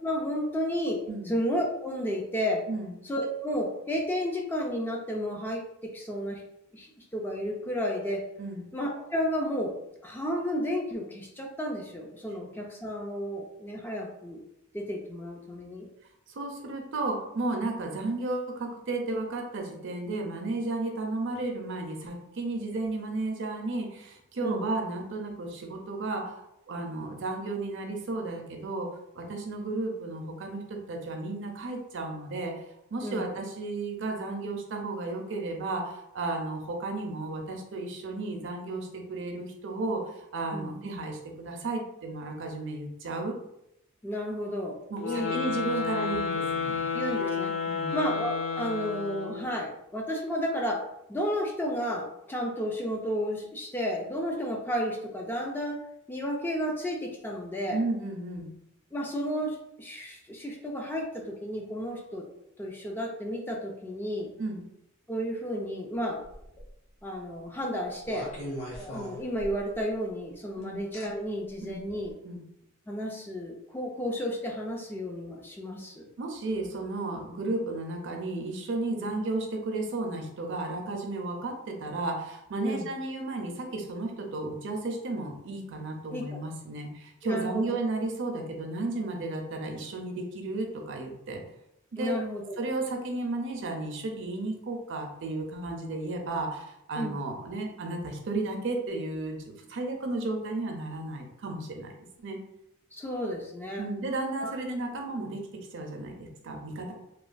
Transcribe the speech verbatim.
はほんとに、すうん。んごい混んでいて、うん。それも閉店時間になっても入ってきそうなひひ人がいるくらいで、うん。抹茶がもう半分電気を消しちゃったんですよ。そのお客さんをね、早く出て行ってもらうために。そうすると、もうなんか残業確定って分かった時点で、マネージャーに頼まれる前に先に事前にマネージャーに、今日うん。はなんとなく仕事があの残業になりそうだけど、私のグループの他の人たちはみんな帰っちゃうので、もしうん。私が残業した方が良ければ、あの他にも私と一緒に残業してくれる人をあのうん。手配してくださいってもうあらかじめ言っちゃう。なるほど。もう先に自分から言うんですね。言うんですね。うん。まあ、わあの、はい。私もだから、どの人がちゃんとお仕事をしして、どの人が帰る人かだんだん見分けがついてきたので、うんうんうん。ま、そのシシフトが入った時に、この人と一緒だって見た時に、うん。そういう風に、まあ、あの、判断して、Working my あの、phone. 今言われたように、そのマネージャーに事前にうん。話すこう交渉して話すようにはします。もし、そのグループの中に一緒に残業してくれそうな人があらかじめ分かってたら、マネージャーうん。に言う前にさっきその人と打ち合わせしてもいいかなと思いいいかますね。今日残業なるほど。になりそうだけど、何時までだったら一緒にできる？とか言って。で、なるほど。それを先にマネージャーに一緒に言いに行こうかっていう感じで言えば、あうん。のね、あなた一人だけっていう、ちょ最悪の状態にはならないかもしれないですね。そうですうん、ね。で、だんだんそれで仲間もできてきちゃうじゃないですか、味方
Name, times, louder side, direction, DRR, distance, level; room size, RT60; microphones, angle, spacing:
voice 1, 0.0-1.0 1.3-2.6 3.0-5.6 5.9-6.4 6.7-8.2 8.7-9.7 10.0-14.4 14.7-15.8 24.4-24.7 33.0-33.3 40.5-40.8 44.0-44.8 45.0-45.4 46.9-47.5 47.9-50.8 51.1-55.8 56.1-57.8 58.9-62.2 62.6-64.3 65.1-66.2 67.0-68.3 68.8-72.1 72.9-76.1 79.0-79.2 82.6-82.9 86.1-86.2 87.2-87.8 92.0-92.6 97.0-97.2 102.9-103.8 104.4-104.6, equal, 10° left, -1 dB, 0.3 m, -32 dB
voice 2, 16.3-28.9 29.2-32.5 32.9-43.4 44.9-46.8 47.7-48.0 57.7-58.5 64.4-64.6 70.6-70.8 71.6-71.8 72.2-72.4 76.2-91.4 91.9-92.2 92.6-101.9 102.2-102.4 103.8-106.9, right 2 dB, 60° right, 3 dB, 0.5 m, -33 dB
sound 1, 45.0-49.5, left 5 dB, 70° left, 0.5 m, -31 dB
sound 2, 66.2-66.7 68.0-69.8 70.9-71.0 71.9-72.1, equal, 35° left, 0.9 m, -39 dB
3.0 x 2.2 x 2.4 m, 0.81 s
head